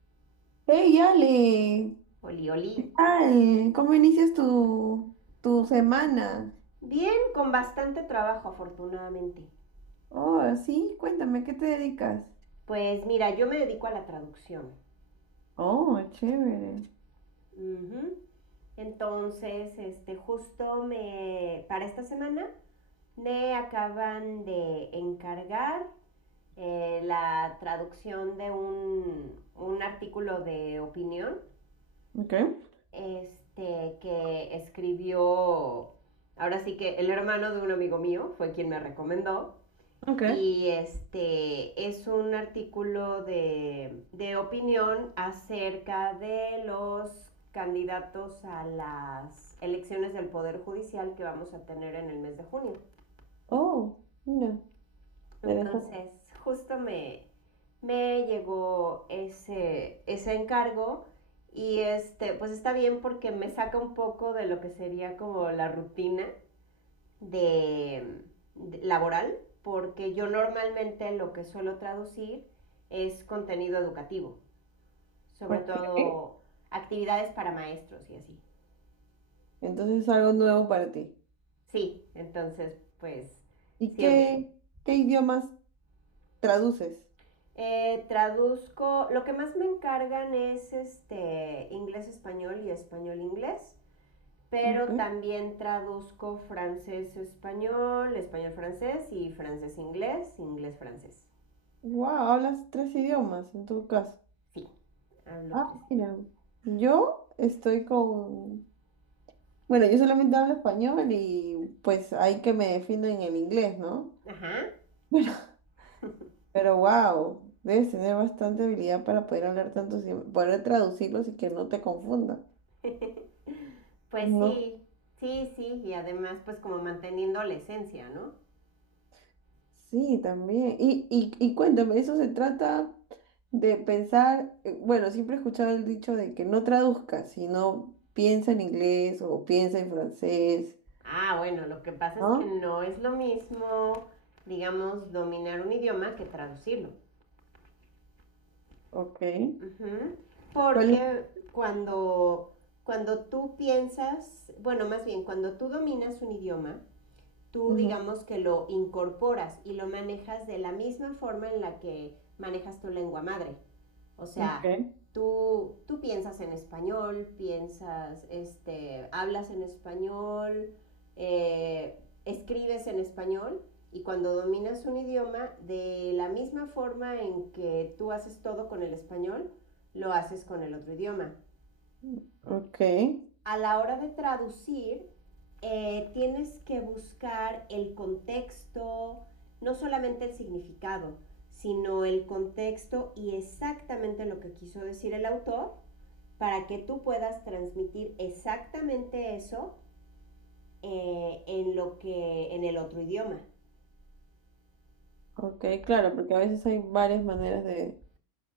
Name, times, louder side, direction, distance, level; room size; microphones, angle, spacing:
voice 1, 0.7-1.9 3.0-5.1 5.4-6.5 10.1-12.2 15.6-16.8 32.1-32.6 40.1-40.4 53.5-53.9 54.3-54.6 55.4-55.7 75.5-75.6 76.0-76.1 79.6-81.1 83.8-84.4 84.9-85.5 86.4-86.9 94.7-95.0 101.8-104.1 105.5-106.2 106.6-108.6 109.7-114.1 115.1-115.5 116.5-122.4 124.2-124.5 129.9-132.9 133.5-137.9 138.2-140.7 142.2-142.4 148.9-149.6 150.7-151.0 157.7-157.9 164.4-164.8 182.0-182.2 182.5-183.2 205.4-207.9, right 8 dB, 75° right, 1.0 m, -25 dB
voice 2, 2.2-2.8 6.8-9.5 12.7-14.7 17.5-18.2 18.8-22.5 23.2-25.9 26.6-31.4 32.9-33.3 33.6-35.9 36.4-39.5 40.3-47.2 47.5-49.3 49.6-52.8 55.4-57.2 57.8-61.0 61.5-66.3 67.2-68.2 68.5-72.4 72.9-74.3 75.4-76.3 76.7-78.2 81.7-82.7 83.0-83.2 84.0-84.2 87.5-93.6 94.5-101.0 104.5-104.6 105.3-105.5 114.2-114.7 116.0-116.2 122.8-123.8 124.1-124.7 125.2-128.3 141.0-144.1 144.5-146.9 149.6-151.2 151.5-152.5 152.9-154.3 154.6-156.8 157.5-162.1 162.4-163.6 164.2-164.6 165.1-170.7 171.2-171.9 172.3-173.6 173.9-179.5 179.9-181.3 183.4-185.0 185.6-189.2 189.6-191.1 191.6-195.7 196.4-199.7 200.8-203.4, right 4 dB, 20° right, 1.4 m, -32 dB
6.4 x 5.8 x 4.9 m
omnidirectional pair, 1.5 m